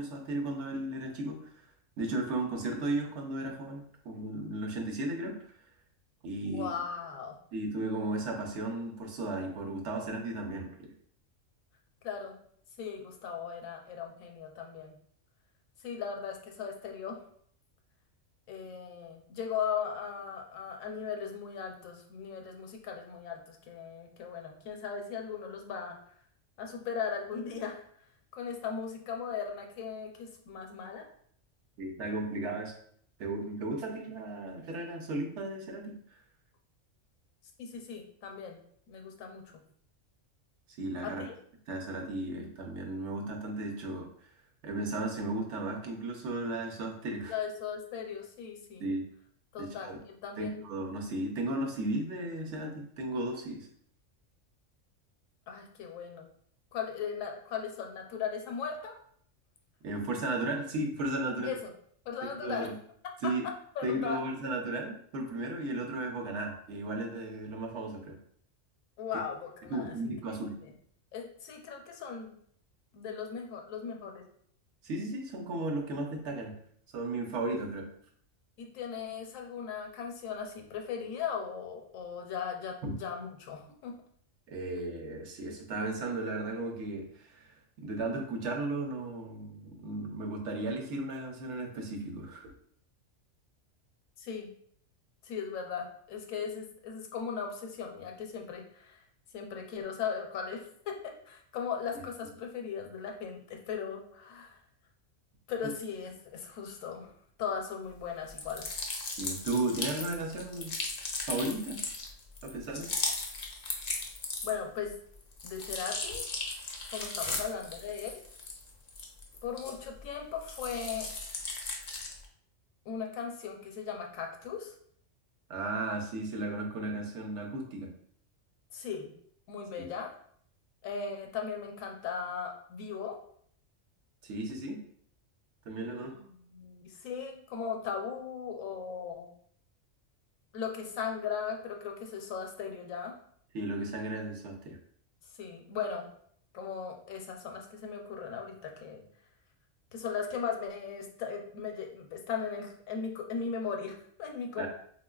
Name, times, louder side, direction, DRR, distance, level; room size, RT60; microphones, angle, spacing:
voice 1, 0.0-1.5 2.0-5.5 6.2-6.7 7.5-10.9 31.8-32.7 33.2-35.9 40.8-41.3 41.7-44.3 44.6-47.3 48.8-49.1 49.6-50.0 50.4-53.7 59.8-61.6 62.4-62.7 63.2-63.5 63.8-68.2 69.7-70.6 74.8-76.6 76.9-77.9 82.8-82.9 84.5-92.5 101.9-102.0 109.2-110.8 111.3-111.8 112.4-112.9 117.2-117.4 125.5-127.9 129.8-129.9 134.2-134.8 135.6-136.1 143.5-144.8 154.6-154.7, right 2 dB, 70° right, 2 dB, 0.8 m, -35 dB
voice 2, 6.5-7.4 12.0-12.3 12.8-15.0 15.8-17.2 18.5-26.0 26.6-27.9 28.3-31.1 37.6-38.6 38.9-39.4 41.0-41.3 47.3-48.9 49.5-50.6 55.5-56.3 56.7-59.0 61.4-61.7 62.1-62.7 63.0-64.2 69.0-70.1 70.6-70.7 71.1-72.3 72.9-74.2 78.6-83.9 94.2-94.5 95.2-99.0 99.3-104.6 105.5-107.1 107.4-108.7 114.4-115.0 115.4-116.2 116.9-118.2 119.4-121.1 122.9-124.7 128.7-129.1 129.5-130.1 130.8-133.2 135.9-139.3 140.5-143.2 145.4-146.1 146.5-149.0 149.9-154.7, left 6 dB, 80° left, 3 dB, 1.0 m, -38 dB
sound 1, 108.3-114.8 115.1-120.0 120.4-122.3, left 3 dB, 60° left, 0.5 m, -37 dB
3.6 x 2.5 x 2.3 m, 0.62 s
omnidirectional pair, 1.3 m